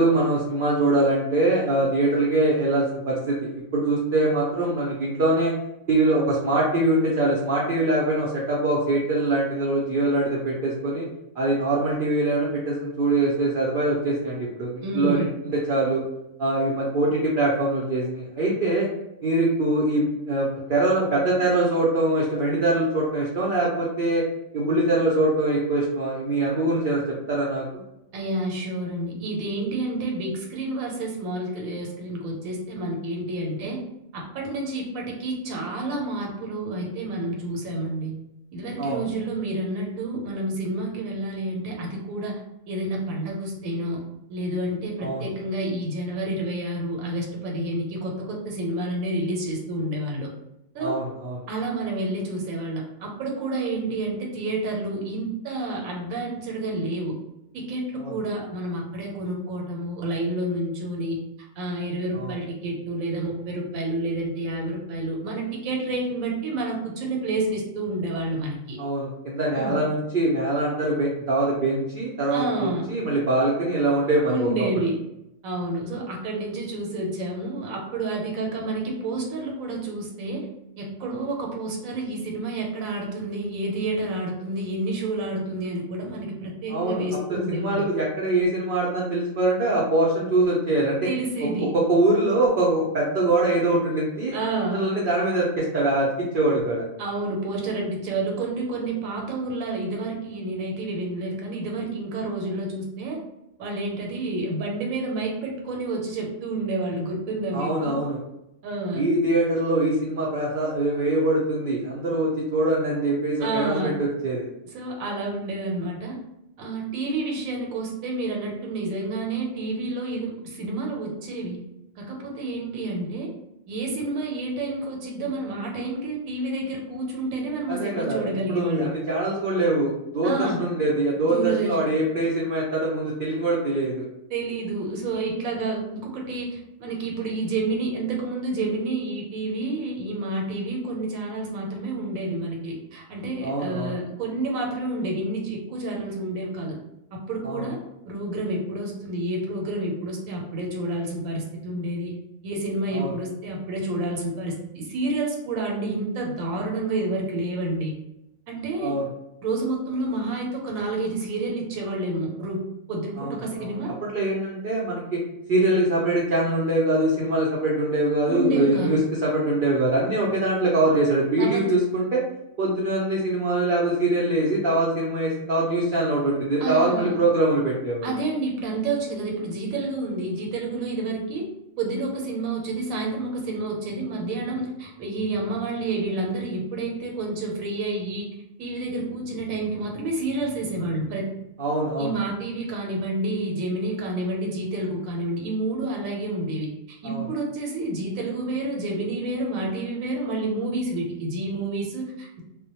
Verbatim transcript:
మనం సినిమాలు చూడాలంటే ఆహ్, థియేటర్‌లకే ఎళ్ళాల్సిన పరిస్థితి. ఇప్పుడు చూస్తే మాత్రం మనకి ఇంట్లోనే టీవీలో ఒక స్మార్ట్ టీవీ ఉంటే చాలు. స్మార్ట్ టీవీ లేకపోయినా ఒక సెటప్ బాక్స్ ఎయిర్‌టెల్ లాంటిదో, జియో లాంటిదో పెట్టేసుకొని, అది నార్మల్ టీవీలోనే పెట్టేసుకొని చూడేసే సదుపాయాలు వచ్చేసినాయండి ఇప్పుడు. ఇంట్లోనే హ్మ్. ఉంటే చాలు. ఆహ్, ఈ మ ఓటీటీ ప్లాట్‌ఫామ్‌లు వచ్చేసినాయి. అయితే మీకు ఈ ఆహ్, తెరలో పెద్ద తెరలో చూడటం ఇష్టం, వెండి తెరలో చూడటం ఇష్టమా? లేకపోతే ఈ బుల్లి తెరలో చూడటం ఎక్కువ ఇష్టమా? మీ అనుభవం గురించి ఏమైనా చెప్తారా నాకు? యాహ్! షూర్ అండి. ఇదేంటి అంటే బిగ్ స్క్రీన్ వర్సెస్ స్మాల్ క్రీ స్క్రీన్‌కొచ్చేస్తే మనకేంటి అంటే, అప్పటినుంచి ఇప్పటికి చాలా మార్పులు అయితే మనం చూసామండి. ఇదివరకి అవును. రోజుల్లో మీరన్నట్టు మనం సినిమాకి వెళ్ళాలి అంటే, అది కూడా ఏదైనా పండగొస్తేనో, లేదు అంటే అవును. ప్రత్యేకంగా ఈ జనవరి ఇరవై ఆరు, ఆగస్టు పదిహేనుకి కొత్త కొత్త సినిమాలన్నీ రిలీజ్ చేస్తూ ఉండేవాళ్ళు. సో అవును. అవును. అలా మనం వెళ్లి చూసేవాళ్ళం. అప్పుడు కూడా ఏంటి అంటే థియేటర్‌లు ఇంత అడ్వాన్స్‌డ్‌గా లేవు. టికెట్లు అవును. కూడా మనం అక్కడే కొనుక్కోవటము, లైన్‌లో నుంచొని ఆహ్, రూ. ఇరవై అవును. టికెట్టు లేదా రూ. ముప్పై లేదంటే రూ. యాభై మన టికెట్ రేట్‌ని బట్టి మనం కూర్చునే ప్లేస్‌ని ఇస్తూ ఉండేవాళ్ళు మనకి. అవును. కింద నేల హ్మ్. నుంచి నేల అండర్ బె తర్వాత బెంచి, తర్వాత ఆ! కుర్చీ, మళ్ళీ బాల్కనీ ఇలా ఉండేవి మనకు ఒకప్పుడు. ఉండేవి. అవును. సో, అక్కడి నుంచి చూసొచ్చాము. అప్పుడు అది కాక మనకి పోస్టర్‌లు కూడా చూస్తే, ఎక్కడో ఒక పోస్టర్ ఈ సినిమా ఎక్కడ ఆడుతుంది? ఏ థియేటర్ ఆడుతుంది? ఎన్ని షోలు ఆడుతుంది? అని కూడా మనకి ప్రత్యేకంగా అవును. వేస్తూ అప్పుడు ఉండేవాళ్ళు. సినిమాలకు ఎక్కడ ఏ సినిమా ఆడుతుందని తెలుసుకోవాలంటే ఆ పోస్టర్‌ని చూసొచ్చేయాలి. అంటే ఒక్ తెలిసేది. ఒక్కొక్క ఊరిలో ఒక్కొక్క పెద్ద గోడ ఏదో ఒకటుండిద్ది. ఆ! పిక్చర్‌లన్నీ దాని మీద అతికిస్తాడు. ఆ అతికిచ్చేవాడు కూడా. అవును. పోస్టర్ అంటించేవాళ్ళు. కొన్ని కొన్ని పాత ఊర్లలో ఇదివరకి నేనైతే ఇవి వినలేదు కానీ, ఇదివరకు ఇంకా రోజుల్లో చూస్తే వాళ్ళేంటది బండి మీద మైక్ పెట్టుకొని వచ్చి చెప్తూ ఉండేవాళ్ళు. గుర్తుందా మీకు? అవునవును. ఆ! ఈ థియేటర్‌లో ఈ సినిమా ప్రసా వే వేయబడుతుంది. అందరూ వచ్చి చూడండి అని జెప్పేసి ఒక ఆ! అనౌన్స్‌మెంట్ ఒచ్చేది. సో, అలా ఉండేదనమాట. ఆహ్, టీవీ విషయానికొస్తే మీరన్నట్టు నిజంగానే టీవీలో ఇది సినిమాలు వచ్చేవి. కాకపోతే ఏంటి అంటే, ఏ సినిమా ఏ టైంకొచ్చిద్దో మనం ఆ టైంకి టీవీ దగ్గర కూర్చుంటేనే మనం ఆ అదే సినిమా కదా! ఇప్పుడు చూడగలిగేవాళ్ళం. అన్ని ఛానెల్స్ కూడా లేవు. ఆ! దూరదర్శన్ ఉండేది. ఆ దూరదర్శన్‌లో వాడు దూరదర్శన్ ఎప్పుడు ఏ సినిమా ఎత్తాడో ముందు తెలియని కూడా తెలియదు. తెలీదు. సో, ఇట్లాగా ఇంకొకటి మనకి ఇప్పుడు ఈ జెమినీ ఇంతకుముందు జెమినీ, ఈటీవీ, ఈ మా టీవీ కొన్ని ఛానెల్స్ మాత్రమే ఉండేవి మనకి. అంటే అవును. ఆహ్, అవును. కొన్ని మాత్రమే ఉండేవి. ఇన్ని చ్ ఎక్కువ ఛానెల్స్ ఉండేవి కాదు. అప్పుడు కూడా అవును. ప్రోగ్రామ్ ఎప్పుడొస్తుంది, ఏ ప్రోగ్రామ్ ఎప్పుడొస్తే అప్పుడే చూడాల్సిన పరిస్థితి ఉండేది. ఏ సినిమా అవును. ఎప్పుడొస్తే అప్పుడే చూడాల్సిన పరిస్థితి. సీరియల్స్ కూడా అండి ఇంత దారుణంగా ఇదివరకు లేవండి. అంటే అవును. రోజు మొత్తంలో మహా అయితే ఒక నాలుగు, ఐదు సీరియల్‌లు ఇచ్చేవాళ్ళేమో. రొ పొద్దున పూట అవును. ఒక అవును. సినిమా అప్పట్లో ఏంటంటే మనకి సీరియల్‌లకి సెపరేట్‌గా ఛానెల్ ఉండేవి గాదు. సినిమాలకి సెపరేట్ ఉండేవి గాదు. ఉండేవి ఆహ్, కాదు. న్యూస్‌కి సెపరేట్ ఉండేవి గాదు. అన్నీ ఒకే దాంట్లో కవర్ చేసాడు. ఇప్పుడు ఈటీవీ కవర్ చే చూసుకుంటే పొద్దున అన్ని సినిమాలు లేకపోతే సీరియల్లేసి తర్వాత సినిమా ఏసి తర్వాత న్యూస్ ఛానెల్ ఒకటి ఉండిద్ది. ఆ! తర్వాత మళ్ళీ ప్రోగ్రాములు పెట్టేవాడు. అదే అండి. ఇప్పుడు అంతే వచ్చింది కదా! ఇప్పుడు జీ తెలుగు ఉంది. జీ తెలుగులో ఇదివరకి పొద్దున ఒక సినిమా వచ్చేది. సాయంత్రం ఒక సినిమా వచ్చేది. మధ్యాహ్నం ఈ అమ్మ వాళ్ళు వీళ్ళందరూ ఎప్పుడైతే కొంచెం ఫ్రీ అయ్యి టీవీ దగ్గర కూర్చునే టైంకి మాత్రమే సీరియల్స్ ఏసేవాళ్ళు. ప్రతి అవును. ఈ అవును. మా టీవీ కానివ్వండి, ఈ జెమినీ కానివ్వండి, జీ తెలుగు కానివ్వండి, ఈ మూడు అలాగే ఉండేవి. అవును. ఇప్పుడొచ్చేసి జీ తెలుగు వేరు, జెమినీ వేరు, మా టీవీ వేరు, మళ్ళీ మూవీస్ వీటికి జీ మూవీస్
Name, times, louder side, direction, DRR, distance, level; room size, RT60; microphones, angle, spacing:
voice 1, 0.0-5.5 5.9-11.0 11.4-15.3 15.5-16.0 16.4-18.9 19.2-24.2 24.5-27.8 38.8-39.0 45.0-45.2 50.8-51.5 58.0-58.1 62.1-62.3 68.8-74.5 86.7-91.0 91.7-94.3 94.7-96.8 107.5-108.2 108.9-114.5 127.7-134.1 143.4-144.0 147.4-147.7 152.9-153.1 158.8-159.1 163.2-163.8 164.1-165.2 165.5-172.2 172.6-178.1 191.6-192.1 197.0-197.2, right 2 dB, 65° right, -5 dB, 0.5 m, -23 dB
voice 2, 14.8-15.3 28.1-33.8 34.1-38.1 38.5-42.4 42.7-44.0 44.3-50.3 50.7-50.9 51.5-57.1 57.5-61.2 61.6-68.8 69.5-69.8 72.3-72.9 74.2-75.0 75.4-80.5 80.8-87.9 91.0-91.7 94.3-94.8 97.0-103.2 103.6-108.0 108.6-109.1 113.4-113.9 114.7-116.2 116.6-121.6 122.0-123.3 123.7-128.9 130.2-130.6 131.2-131.8 134.3-146.8 147.1-147.8 148.1-152.1 152.4-157.9 158.5-159.0 159.4-162.6 162.9-163.9 168.3-169.0 171.4-171.7 176.6-177.3 178.0-181.5 181.8-188.3 188.6-191.3 192.0-202.4, right 2 dB, 80° right, 0 dB, 1.0 m, -29 dB
2.1 x 2.1 x 2.8 m, 0.87 s
omnidirectional pair, 1.4 m